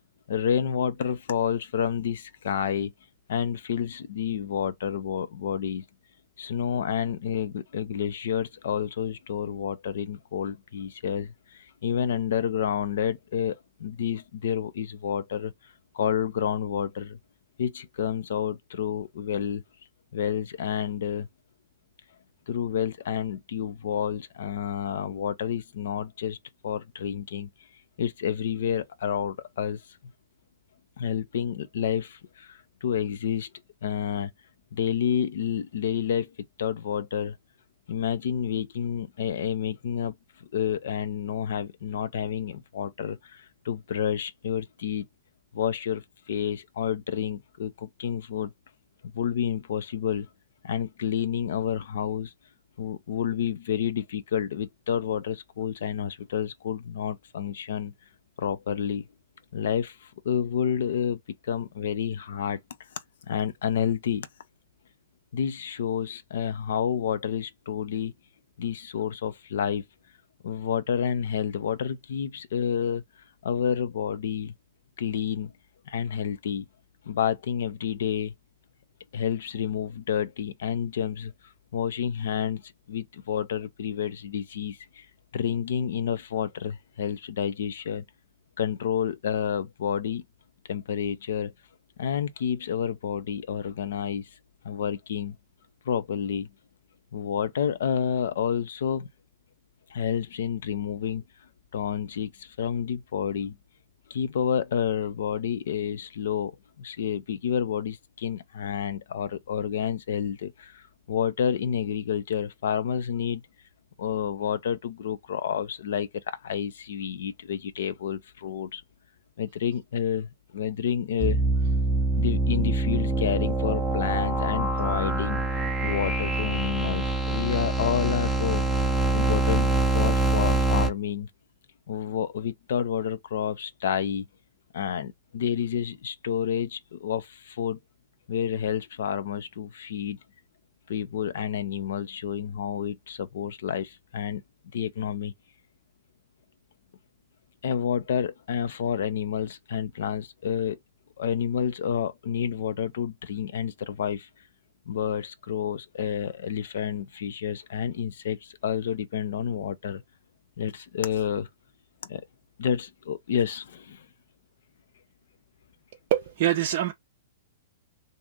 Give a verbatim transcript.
Rainwater falls from the sky and fills the water bo- bodies. Snow and uh, gl- glaciers also store water in cold pieces. Even underground, uh, this, there is water called groundwater, which comes out through well wells and uh, through wells and tube walls. Uh, water is not just for drinking; it's everywhere around us, helping life to exist. Uh, daily daily life without water. Imagine waking, uh, uh, making up, uh, and no have not having water to brush your teeth, wash your face, or drink. Uh, cooking food would be impossible, and cleaning our house w- would be very difficult. Without water, schools and hospitals could not function properly. Life uh, would uh, become very hard and unhealthy. This shows uh, how water is truly the source of life. Water and health. Water keeps uh, our body clean and healthy. Bathing every day helps remove dirty and germs. Washing hands with water prevents disease. Drinking enough water helps digestion, control uh, body temperature, and keeps our body organized, working properly. Water uh, also helps in removing toxins from the body, keep our uh, body uh, slow, see, keep our body skin and our organs healthy. Water in agriculture, farmers need uh, water to grow crops like rice, wheat, vegetable, fruits. Weathering, uh, weathering uh, the, in the fields, caring for plants and providing water to animals. We are all are so important for, for farming. Wa- Without water, crops die, and there is a storage of food where helps farmers to feed people and animals, showing how it supports life and the economy. And water uh, for animals and plants. Uh, animals uh, need water to drink and survive. Birds, crows, uh, elephant, fishes, and insects also depend on water. Let's. Uh, uh, that's oh, yes. Yeah, this um,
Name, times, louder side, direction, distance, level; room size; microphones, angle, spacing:
voice 1, 0.3-2.9 3.3-5.8 6.4-15.5 15.9-17.2 17.6-19.6 20.1-21.3 22.5-26.4 26.6-27.5 28.0-29.8 31.0-33.5 33.8-34.3 34.7-36.3 36.6-37.4 37.9-40.1 40.5-45.1 45.5-48.5 49.1-50.3 50.6-52.3 52.8-57.9 58.4-59.0 59.5-62.6 63.3-64.3 65.3-68.1 68.6-69.8 70.4-73.0 73.4-74.5 75.0-75.5 75.9-76.7 77.1-78.3 79.1-81.3 81.7-82.6 82.9-85.0 85.3-88.0 88.6-90.2 90.7-91.5 92.0-94.3 94.6-95.4 95.9-96.5 97.1-99.1 99.9-101.2 101.7-103.5 104.1-113.4 114.0-118.8 119.4-121.4 122.1-125.4 125.8-128.7 129.1-131.3 131.9-134.3 134.7-137.8 138.3-140.2 140.9-144.4 144.7-145.3 147.6-150.8 151.2-154.3 154.9-160.0 160.6-161.5 162.0-162.2 162.6-164.1, left 8 dB, 65° left, 0.5 m, -29 dB
sound 1, 121.2-130.9, right 2 dB, 5° right, 0.6 m, -25 dB
voice 2, 166.1-166.9, right 12 dB, 50° right, 0.4 m, -24 dB
2.7 x 2.5 x 3.4 m
figure-of-eight pair, 110°, 0 cm